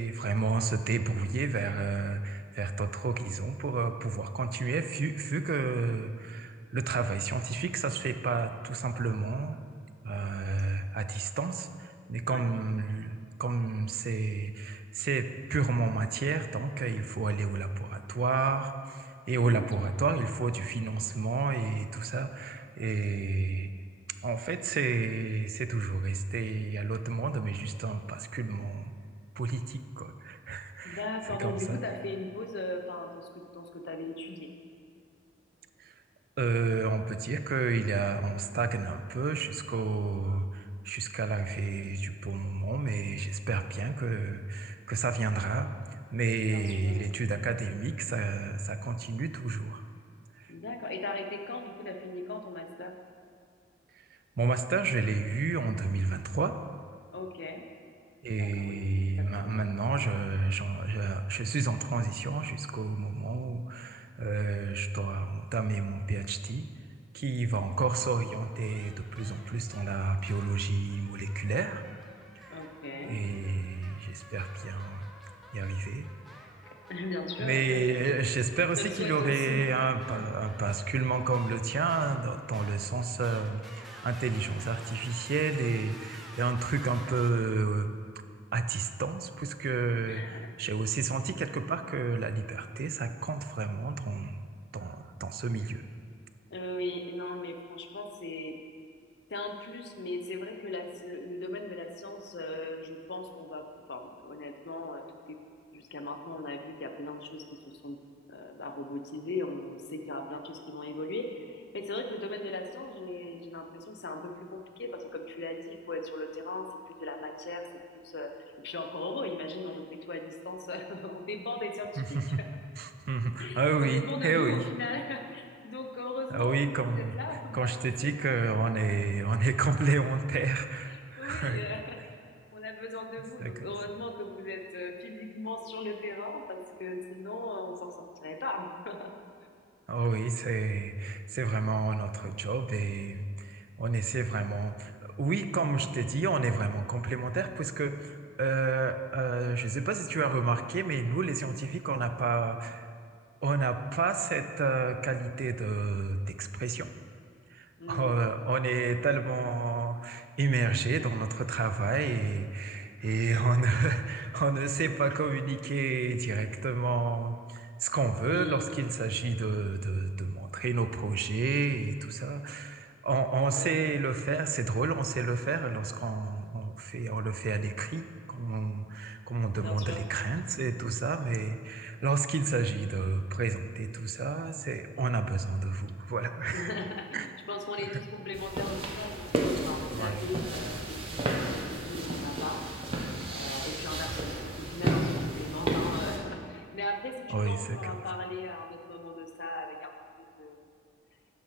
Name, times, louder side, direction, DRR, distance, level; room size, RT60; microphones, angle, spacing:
voice 1, 0.0-9.6 10.0-23.7 24.2-28.9 29.4-31.8 35.8-35.9 36.4-45.7 46.1-49.8 50.4-50.5 54.4-56.5 58.2-66.7 67.1-71.8 72.4-72.6 73.0-75.1 75.5-76.1 77.4-87.9 88.5-94.4 94.7-95.9 122.0-122.4 122.8-124.6 126.3-127.1 127.5-131.6 133.4-133.7 139.9-152.9 153.4-157.0 157.5-186.7 187.1-187.3 187.8-188.0 189.9-190.2 197.3-197.9, right 4 dB, 55° right, 11 dB, 0.4 m, -30 dB
voice 2, 19.3-19.7 30.8-34.5 46.4-47.1 50.5-53.0 57.1-57.6 58.3-59.1 59.4-59.6 72.5-73.2 76.9-78.0 78.8-79.6 80.1-80.2 90.0-90.5 96.5-98.6 99.3-103.6 103.9-105.4 105.7-107.4 107.8-108.0 108.3-117.6 118.0-118.3 118.6-122.2 123.4-127.7 128.0-128.3 128.9-129.0 130.3-130.4 130.9-132.0 132.5-137.9 138.2-139.1 157.8-158.1 168.2-168.7 173.5-173.8 179.6-180.0 186.5-192.6 193.3-199.9 200.2-200.6, left 2 dB, 65° left, 6 dB, 0.7 m, -38 dB
sound 1, 67.4-87.3, equal, ahead, 0.5 m, -51 dB
sound 2, 188.3-196.2, right 1 dB, 30° right, 0.8 m, -33 dB
11.5 x 4.5 x 4.9 m, 2.2 s
head